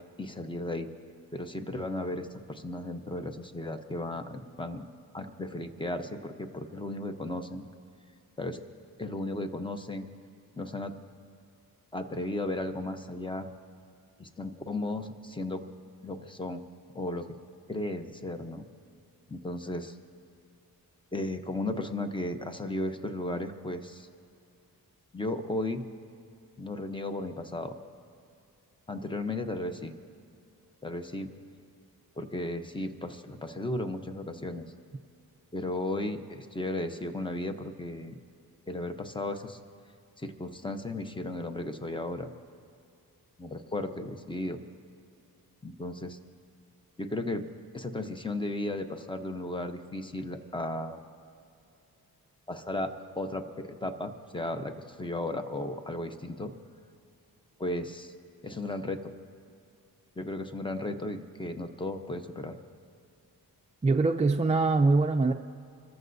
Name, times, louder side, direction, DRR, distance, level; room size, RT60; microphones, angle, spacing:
voice 1, 0.2-0.9 1.3-4.9 5.1-7.7 8.4-8.6 9.0-10.1 10.6-10.9 11.9-13.5 14.2-15.6 16.0-16.7 16.9-17.4 17.7-18.7 19.3-20.0 21.1-24.1 25.1-25.8 26.6-27.7 28.9-30.0 30.8-31.3 32.2-34.7 35.5-38.2 38.7-39.6 40.2-42.3 43.4-44.6 45.6-46.2 47.0-47.5 47.7-51.0 52.5-56.5 57.6-58.1 58.4-59.1 60.2-62.6, left 1 dB, 15° left, 8 dB, 0.9 m, -35 dB
voice 2, 63.8-65.3, right 3 dB, 20° right, 4 dB, 0.4 m, -23 dB
25.5 x 14.0 x 2.7 m, 2.6 s
cardioid pair, 85°, 37 cm